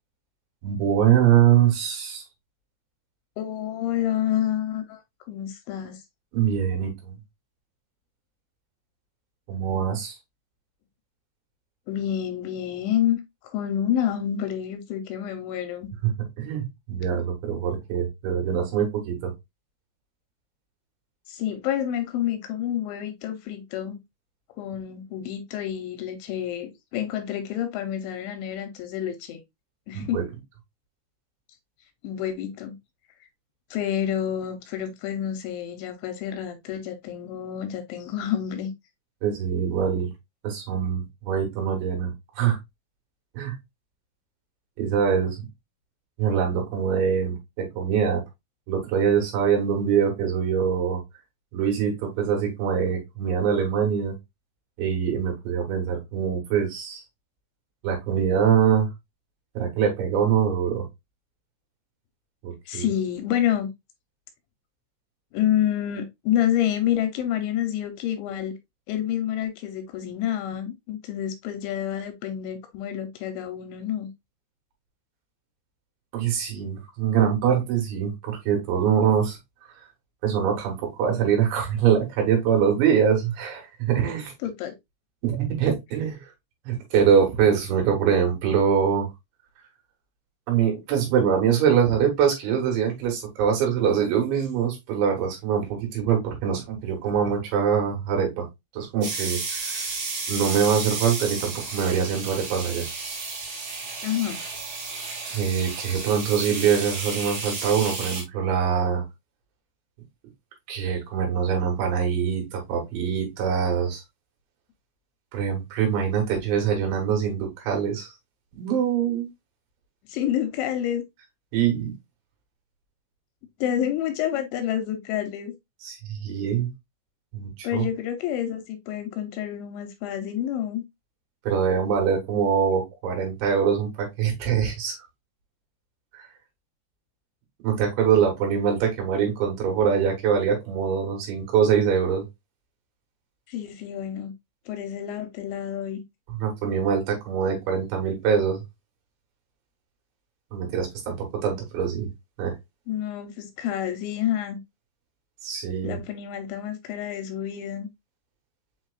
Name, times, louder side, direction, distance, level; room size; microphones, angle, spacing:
voice 1, 0.6-2.2 6.3-7.2 9.5-10.2 16.0-19.3 29.9-30.2 39.2-40.1 40.4-42.1 42.4-42.6 43.4-43.6 44.8-45.4 46.2-48.2 48.7-51.0 51.5-54.2 54.8-57.0 57.8-58.9 59.6-60.9 62.4-62.9 76.1-79.4 80.2-84.3 85.2-86.2 86.7-89.1 90.5-98.5 98.7-99.9 100.3-102.9 105.3-109.0 110.7-114.0 115.3-118.1 118.5-119.3 121.5-121.9 125.8-126.7 127.3-127.8 131.5-135.0 136.1-136.2 137.6-142.2 146.3-148.6 150.5-152.1 152.4-152.5 155.4-156.0, right 7 dB, 75° right, 3.6 m, -24 dB
voice 2, 3.4-5.0 5.3-6.0 11.9-15.9 21.3-24.0 24.6-29.4 29.9-30.2 32.0-32.8 33.7-38.7 62.7-63.7 65.3-68.6 68.9-74.1 84.4-84.7 104.0-104.4 120.1-121.0 123.6-125.5 127.6-130.8 143.5-144.3 144.7-146.0 152.9-154.6 155.8-157.9, left 10 dB, 85° left, 2.9 m, -28 dB
Razor Shaver Electric, 99.0-108.2, right 3 dB, 50° right, 2.6 m, -32 dB
7.4 x 2.9 x 2.3 m
omnidirectional pair, 5.4 m